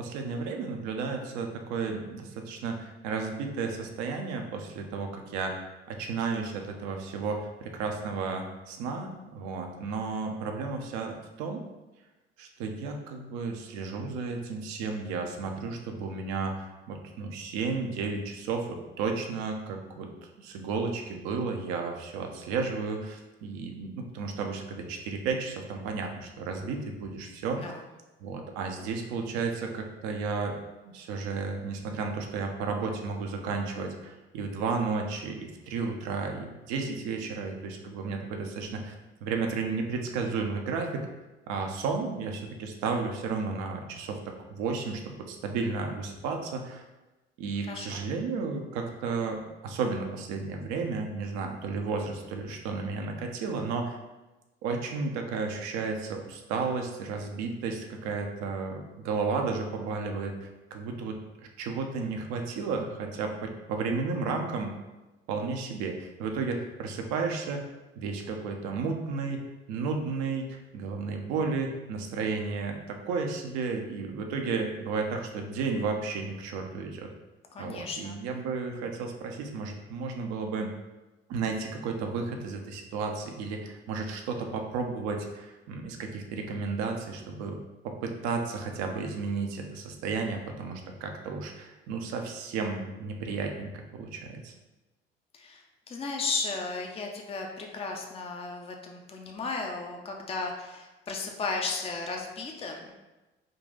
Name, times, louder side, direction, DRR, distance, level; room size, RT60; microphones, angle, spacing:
voice 1, 0.0-5.6 5.9-11.6 12.4-20.1 20.4-27.7 28.2-30.5 30.9-38.9 39.2-41.1 41.5-44.2 44.5-46.8 47.4-54.0 54.6-61.2 61.6-64.7 65.3-67.6 68.0-69.4 69.7-77.1 77.6-80.7 81.3-87.6 87.8-94.5, right 4 dB, 65° right, 3 dB, 0.6 m, -33 dB
voice 2, 27.5-27.8 47.7-48.0 77.5-78.2 95.3-102.9, left 3 dB, 20° left, 1 dB, 0.5 m, -35 dB
3.8 x 2.3 x 3.8 m, 1.1 s
hypercardioid pair, 55°, 29 cm